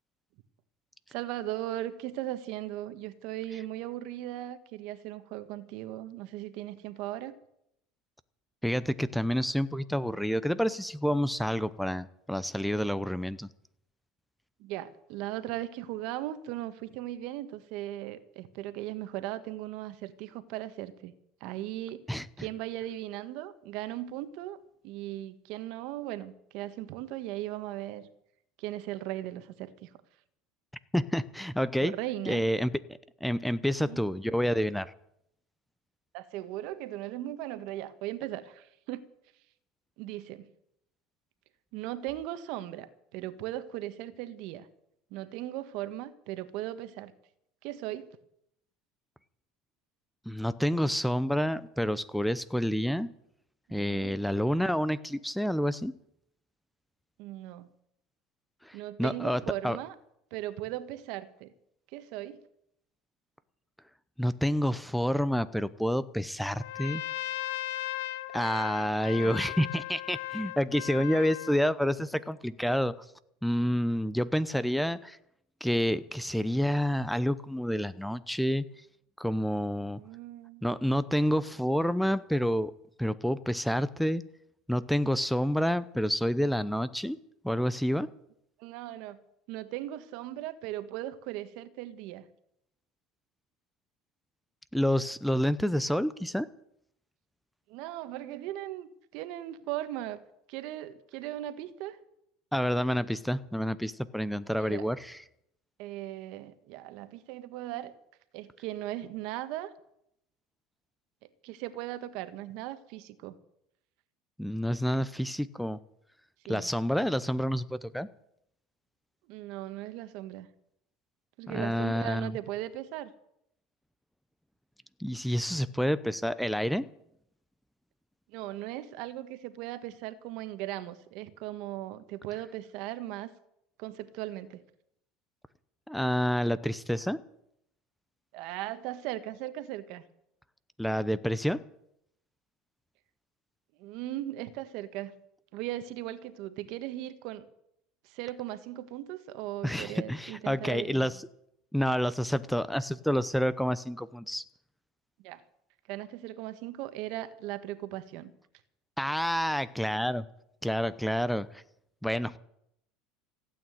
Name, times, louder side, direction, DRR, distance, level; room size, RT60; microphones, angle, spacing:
voice 1, 1.1-7.3 14.6-21.1 21.4-22.0 22.4-24.6 24.8-28.1 28.6-29.9 31.8-32.5 33.9-34.0 36.1-39.0 40.0-40.5 41.7-44.7 45.1-47.1 47.6-48.1 53.7-54.2 57.2-57.7 58.7-59.9 60.3-61.5 61.9-62.4 69.2-69.5 79.9-80.7 88.6-89.2 89.5-92.2 97.7-100.2 100.5-102.0 104.5-104.9 105.8-107.9 108.3-109.7 111.4-113.4 116.5-116.7 119.3-120.5 121.4-123.1 128.3-133.3 133.8-134.6 138.3-140.0 143.8-145.1 145.5-147.5 148.0-151.1 155.2-155.4 155.9-158.3, right 14 dB, 70° right, 11 dB, 1.5 m, -38 dB
voice 2, 8.6-13.5 22.1-22.5 30.9-31.9 32.3-32.7 33.2-34.9 50.3-53.1 53.7-55.9 58.7-59.8 64.2-67.0 68.3-72.9 73.4-75.2 75.6-78.7 79.2-80.0 80.6-82.7 83.0-84.2 84.7-87.2 87.4-88.1 94.7-96.5 102.5-105.2 114.4-115.8 116.5-118.1 121.5-122.4 125.0-126.9 135.9-137.2 140.8-141.6 149.6-151.3 151.7-154.4 159.0-160.2 160.6-161.6 162.0-162.4, equal, ahead, 16 dB, 0.7 m, -28 dB
Trumpet, 66.6-71.6, left 16 dB, 85° left, 0.9 m, -37 dB
16.0 x 8.9 x 9.2 m, 0.76 s
supercardioid pair, 105°, 0 cm